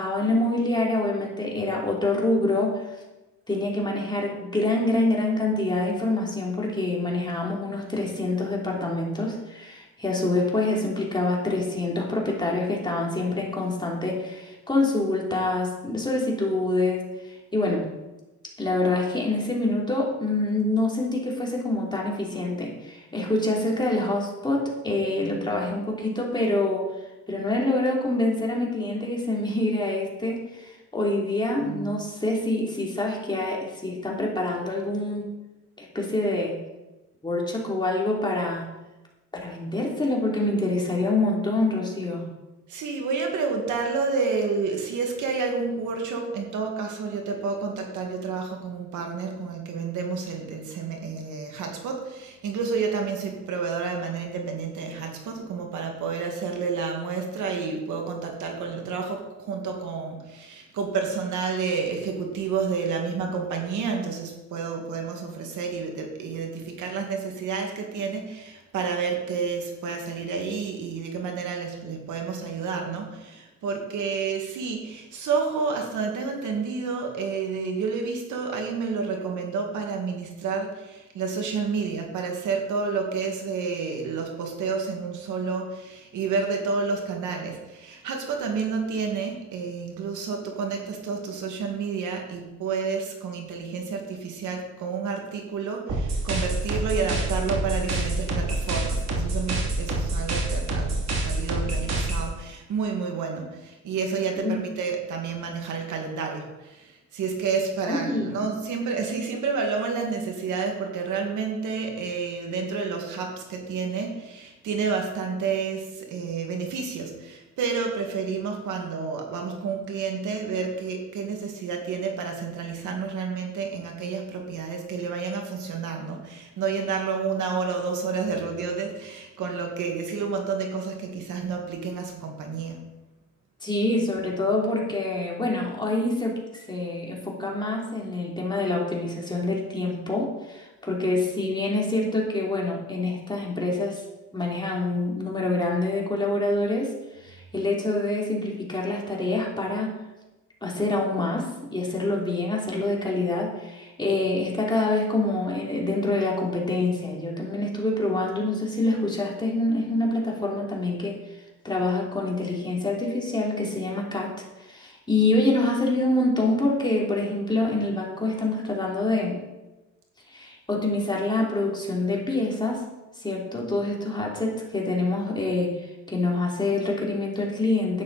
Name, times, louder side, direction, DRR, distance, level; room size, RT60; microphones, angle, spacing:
voice 1, 0.0-2.8 3.5-17.9 18.6-26.8 27.3-35.3 35.8-36.6 37.2-38.6 39.4-42.3 104.4-104.6 107.8-108.3 133.6-136.4 136.7-144.0 144.3-146.9 147.2-149.9 150.6-161.2 161.6-164.3 164.6-169.4 170.3-172.9 173.2-175.8 176.1-178.0, left 2 dB, 15° left, -2 dB, 3.3 m, -26 dB
voice 2, 42.7-132.8, right 5 dB, 80° right, 2 dB, 2.2 m, -30 dB
sound 1, 95.9-102.3, right 2 dB, 60° right, 2.9 m, -27 dB
11.5 x 9.3 x 4.3 m, 1.0 s
cardioid pair, 90°, 30 cm